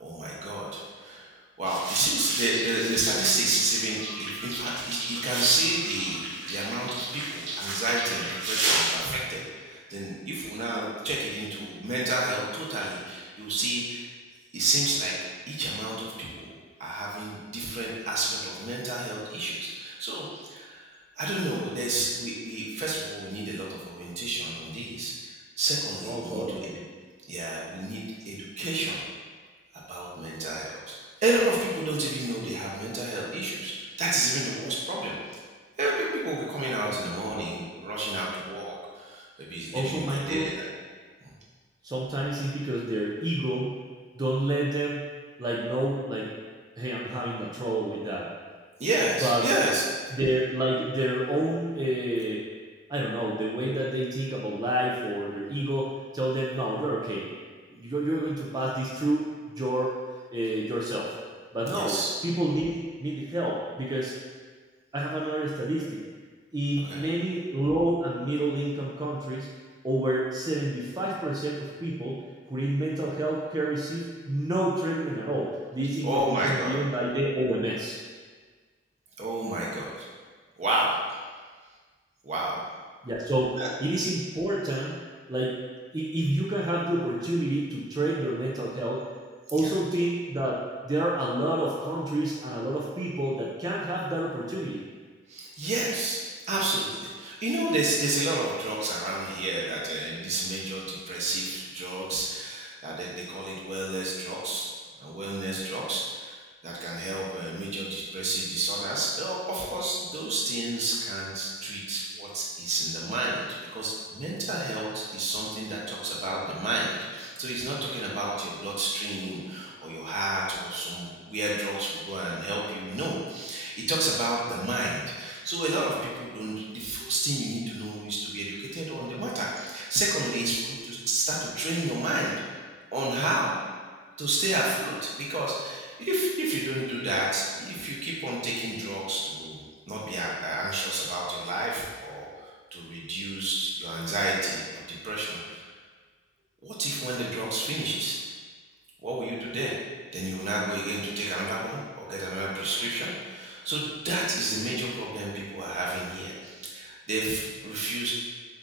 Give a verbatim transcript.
Oh my God. Wow. It seems the, the, the statistics is even, in fact, you can see the, the amount of people, anxiety and depression affected. Then if we now check it into mental health totally, you will see it seems like each amount of people are having different aspects of mental health issues. So I don't know. There's we, we first of all we need a lot of orientation on this. Secondly, we need to, yeah, we need education about mental health. A lot of people don't even know they have mental health issues. That is even the worst problem. Every people will be coming out in the morning, rushing out to work. Maybe Also, maybe my day. Michael, sometimes it's because their ego don't let them like know like, hey, I'm having a trouble with that. Yes, But yes. their like their own uh, I don't know the way that they think about life or their ego tell them no, you're okay. You're, you're going to pass this through your uh, yourself. But no, Yes. people need need help because I have another statistic. In Okay. many low and middle income countries, over seventy-five percent of people who need mental health care receive no treatment at all. This Oh my information God. given by the O M S. Oh my God. Wow. Wow. Yeah, so That, it is important, like i- if you can have the opportunity to train your mental health, yeah. also think that there are a lot of countries and a lot of people that can have that opportunity. Yes, absolutely. You know, there's, there's a lot of drugs around here that uh, these major depressive drugs, uh, they, they call it wellness drugs, uh, wellness drugs that can help uh, major depressive disorders. Well, of course, those things can't treat what is in the mind because mental health is something that talks about the mind. So it's not talking about your bloodstream or your heart or some weird drugs will go and help you. No, it talks about the mind. So a lot of people don't. The first thing you need to know is to be educated on the matter. Secondly, is for you to start to train your mind on how to stay afloat. Because if if you don't do that, if you keep on taking drugs to not be a- anxious about your life or to reduce your anxiety or depression, what if when the drugs finishes? What will you do then? Then you will now go again to take another one or get another prescription. So that is the major problem people are having here. They've refused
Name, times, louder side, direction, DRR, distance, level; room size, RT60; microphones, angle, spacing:
voice 1, 0.0-1.3 1.6-14.1 14.5-15.1 15.5-16.5 16.8-26.8 27.3-29.0 29.9-30.9 31.2-35.4 35.8-40.7 41.2-41.3 48.8-49.8 61.7-62.1 66.8-67.1 76.0-76.8 79.2-79.9 80.6-81.0 82.2-82.6 83.6-83.7 89.6-89.7 95.3-104.7 105.0-113.4 113.7-132.6 132.9-133.5 134.2-145.6 146.6-148.2 149.0-149.7 150.1-158.1, right 2 dB, 40° right, -4 dB, 0.8 m, -30 dB
sound 1, 1.6-9.0, right 2 dB, 85° right, 0.6 m, -32 dB
voice 2, 26.0-26.7 36.8-37.0 39.7-40.5 41.8-43.8 44.2-45.1 45.4-46.3 46.8-48.3 49.2-49.4 50.1-52.4 52.9-57.3 57.7-59.3 59.6-59.9 60.3-61.1 61.5-62.0 62.2-64.1 64.9-66.0 66.5-69.5 69.8-78.0 83.0-85.0 85.3-85.5 85.9-89.0 89.5-94.8, right 1 dB, 20° right, -4 dB, 0.4 m, -29 dB
7.2 x 2.7 x 2.5 m, 1.5 s
head